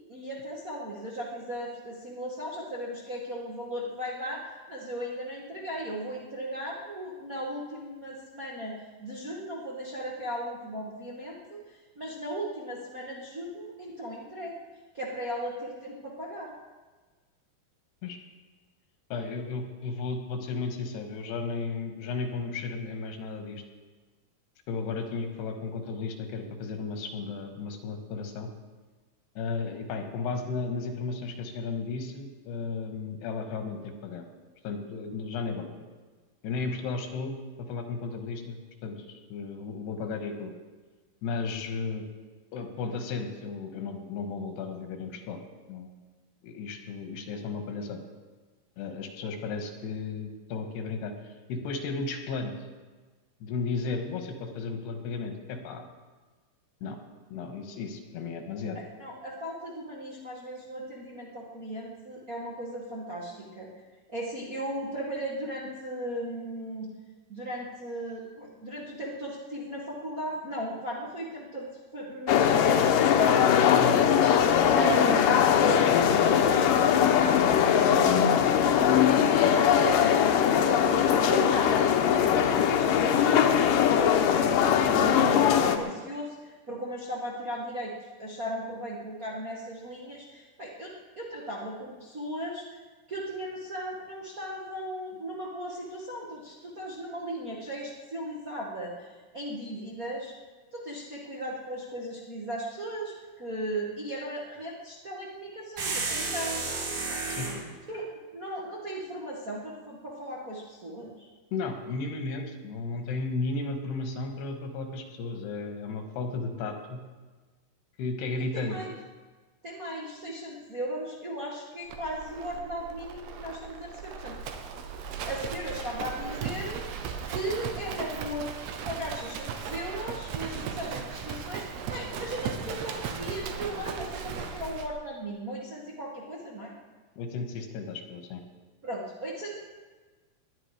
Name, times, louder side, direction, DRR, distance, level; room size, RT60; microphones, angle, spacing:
voice 1, 0.1-4.4 4.7-14.5 14.9-16.5 56.8-56.9 59.0-63.7 64.1-66.9 67.3-71.7 71.9-79.0 79.5-92.8 93.1-100.3 100.7-106.6 107.1-107.2 107.9-108.1 108.3-111.3 118.5-118.9 119.6-124.6 125.2-126.8 127.3-128.5 128.8-136.7 138.8-139.6, right 1 dB, 40° right, -4 dB, 1.3 m, -36 dB
voice 2, 19.1-23.6 24.7-28.5 29.4-34.2 34.6-35.7 36.4-37.3 37.6-40.6 41.2-42.1 42.5-45.4 45.7-46.0 46.4-48.1 48.8-52.5 53.4-55.9 56.8-57.0 57.3-58.8 107.3-107.5 111.5-117.0 118.0-118.8 137.2-138.4, left 4 dB, 85° left, 5 dB, 3.6 m, -34 dB
sound 1, 72.3-85.8, left 8 dB, 70° left, 2.3 m, -21 dB
sound 2, 105.8-107.6, right 3 dB, 70° right, 4.4 m, -31 dB
Livestock farm animals working animals, 121.9-134.9, right 6 dB, 85° right, 3.2 m, -37 dB
20.5 x 11.0 x 5.0 m, 1.3 s
omnidirectional pair, 4.6 m